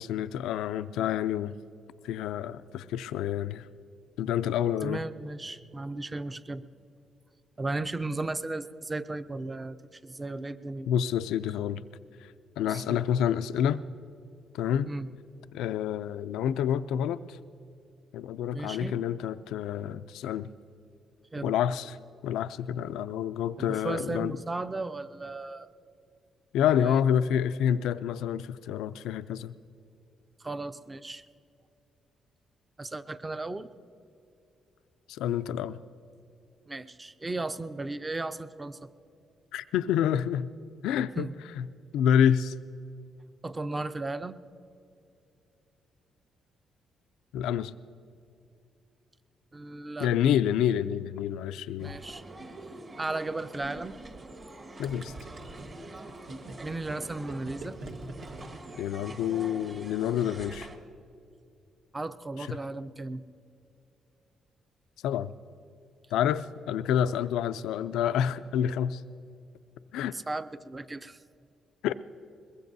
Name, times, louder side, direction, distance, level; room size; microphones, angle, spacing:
voice 1, 0.0-1.5 2.0-3.7 4.2-5.0 10.9-11.8 12.6-13.8 14.5-14.9 15.5-17.4 18.1-20.5 21.4-22.0 22.2-24.4 26.5-29.5 35.1-35.8 39.5-40.5 40.8-41.3 41.6-41.7 41.9-42.5 47.3-47.7 50.0-52.0 54.8-55.1 58.8-60.7 62.5-62.6 65.0-65.3 66.1-69.0 69.9-70.2 71.8-71.9, left 9 dB, 90° left, 0.4 m, -28 dB
voice 2, 4.8-6.6 7.6-10.9 12.6-13.0 14.8-15.1 18.5-18.9 21.3-21.5 23.6-25.7 26.7-27.0 30.4-31.2 32.8-33.7 36.7-38.9 41.2-41.4 43.4-44.4 49.5-50.1 51.8-52.2 53.0-54.0 56.6-57.8 61.9-63.2 70.1-71.2, right 2 dB, 20° right, 0.5 m, -35 dB
sound 1, 51.8-60.8, right 2 dB, 40° right, 1.5 m, -45 dB
Gurgling, 54.8-59.5, right 2 dB, 60° right, 1.3 m, -44 dB
22.0 x 21.0 x 2.7 m
cardioid pair, 90°, 0 cm